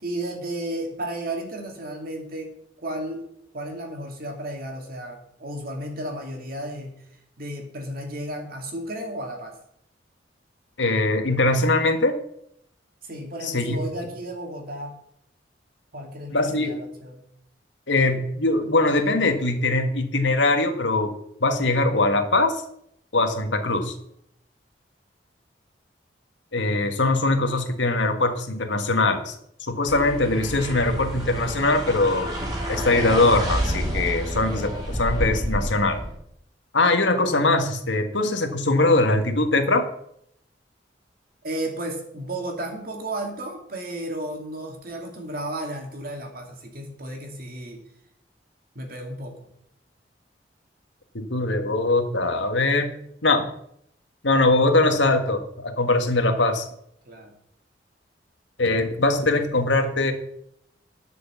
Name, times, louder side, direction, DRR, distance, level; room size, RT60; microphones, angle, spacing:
voice 1, 0.0-2.5 2.8-3.2 3.5-7.0 7.4-9.5 13.0-14.9 15.9-17.2 41.4-47.8 48.7-49.4 57.1-57.3, right 1 dB, 55° right, 2 dB, 2.5 m, -33 dB
voice 2, 10.8-12.2 13.4-13.8 16.3-16.7 17.9-21.1 21.4-22.6 23.1-23.9 26.5-29.3 29.6-32.3 32.7-36.0 36.7-39.9 51.1-52.9 53.2-53.5 54.2-56.7 58.6-60.1, left 2 dB, 85° left, 6 dB, 1.6 m, -21 dB
sound 1, 29.9-36.1, equal, 20° right, 3.4 m, -29 dB
11.0 x 6.4 x 7.0 m, 0.71 s
head